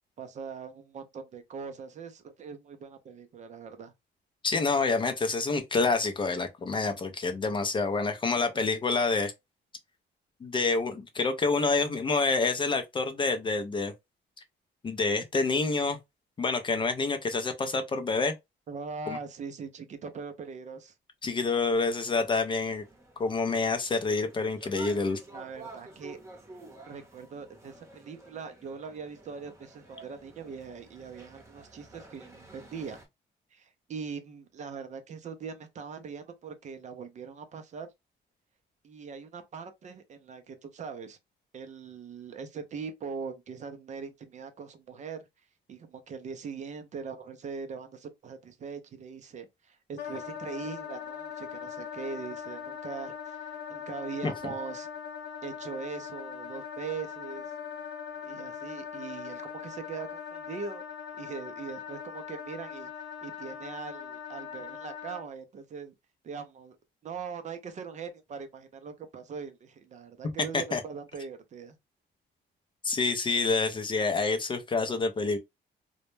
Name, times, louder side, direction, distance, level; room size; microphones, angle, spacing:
voice 1, 0.2-3.9 18.7-20.9 25.3-26.2 26.9-33.0 33.5-37.9 38.8-41.2 41.5-45.2 45.7-53.4 53.7-54.9 55.4-57.5 58.2-60.8 61.2-62.9 63.2-65.9 66.2-66.8 67.0-71.8, right 5 dB, 40° right, 0.4 m, -41 dB
voice 2, 4.4-9.3 10.4-13.9 14.8-16.0 16.4-18.3 19.1-19.2 21.2-22.8 23.2-25.2 54.2-54.3 70.5-70.8 72.8-75.4, left 3 dB, 25° left, 0.4 m, -27 dB
sound 1, 21.9-33.1, right 2 dB, 15° right, 0.7 m, -51 dB
Wind instrument woodwind instrument, 50.0-65.2, left 7 dB, 65° left, 0.6 m, -41 dB
2.1 x 2.1 x 3.0 m
cardioid pair, 130°, 19 cm